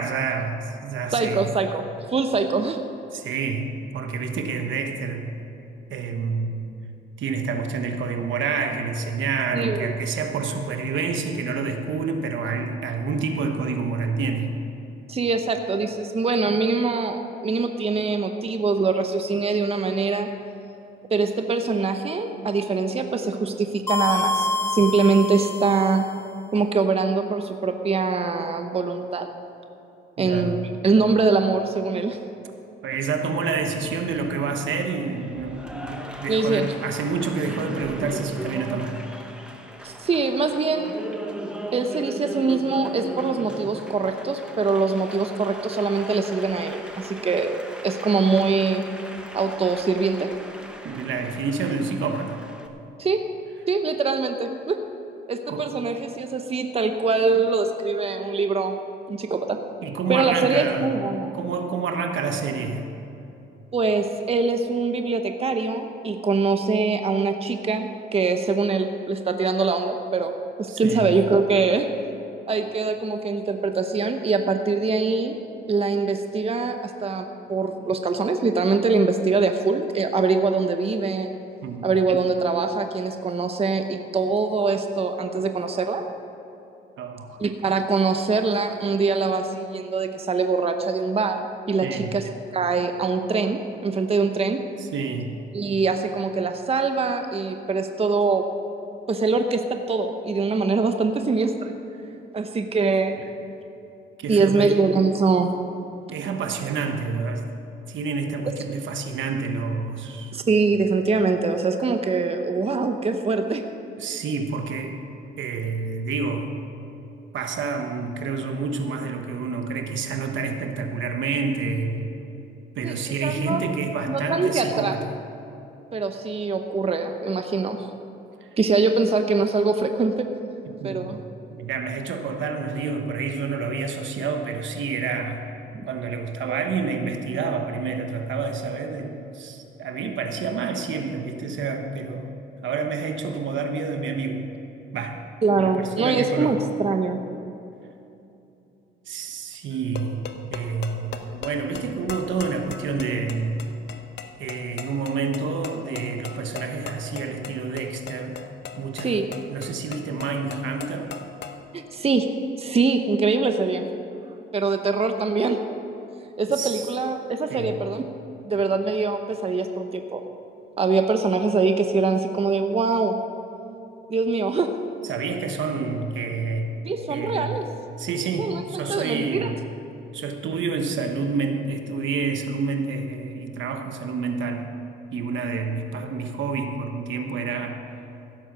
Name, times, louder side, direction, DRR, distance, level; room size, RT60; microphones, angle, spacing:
voice 1, 0.0-1.5 3.1-3.7 3.9-5.3 5.9-6.6 7.2-14.5 30.2-30.6 32.8-39.0 50.8-52.4 55.5-55.7 59.8-61.0 61.3-62.9 70.7-71.1 81.6-81.8 87.0-87.4 91.8-92.1 94.8-95.3 104.2-104.8 106.1-107.5 107.9-110.3 114.0-115.0 115.4-116.5 117.3-122.1 122.7-125.0 130.6-131.2 131.5-135.4 135.9-142.3 142.6-144.5 144.9-145.2 145.5-146.6 149.1-153.6 154.4-158.4 158.8-161.1 166.5-166.9 167.5-167.7 175.0-176.7 177.1-177.6 178.0-179.6 180.1-184.7 185.1-187.8, right 5 dB, 70° right, 5 dB, 1.2 m, -28 dB
voice 2, 1.1-1.8 2.1-2.8 9.5-9.9 15.1-20.3 21.1-26.0 26.5-29.3 30.2-32.2 36.3-36.7 39.8-41.0 41.7-48.8 49.3-50.3 53.0-53.2 53.7-54.8 55.3-58.8 59.1-59.6 60.1-61.4 63.7-70.3 70.6-71.9 72.5-75.4 75.7-81.3 81.8-86.0 87.4-91.4 91.7-94.6 95.5-98.4 99.1-101.7 102.3-103.2 104.3-105.5 108.5-108.6 110.3-113.6 122.8-123.0 123.2-123.6 124.1-124.9 125.9-127.9 128.6-130.3 130.8-131.2 135.7-135.9 145.4-147.2 159.0-159.3 161.7-162.3 162.6-163.8 164.5-165.6 166.4-168.1 168.4-170.2 170.8-173.1 174.1-174.7 176.8-177.7 178.4-179.5, right 4 dB, 30° right, 7 dB, 0.8 m, -23 dB
sound 1, 23.9-26.2, left 3 dB, 15° left, 0.7 m, -27 dB
Applause, 32.9-52.7, right 1 dB, 5° right, 1.1 m, -38 dB
sound 2, 149.7-161.6, left 6 dB, 65° left, 0.9 m, -39 dB
15.5 x 7.9 x 6.1 m, 2.8 s
cardioid pair, 90°, 20 cm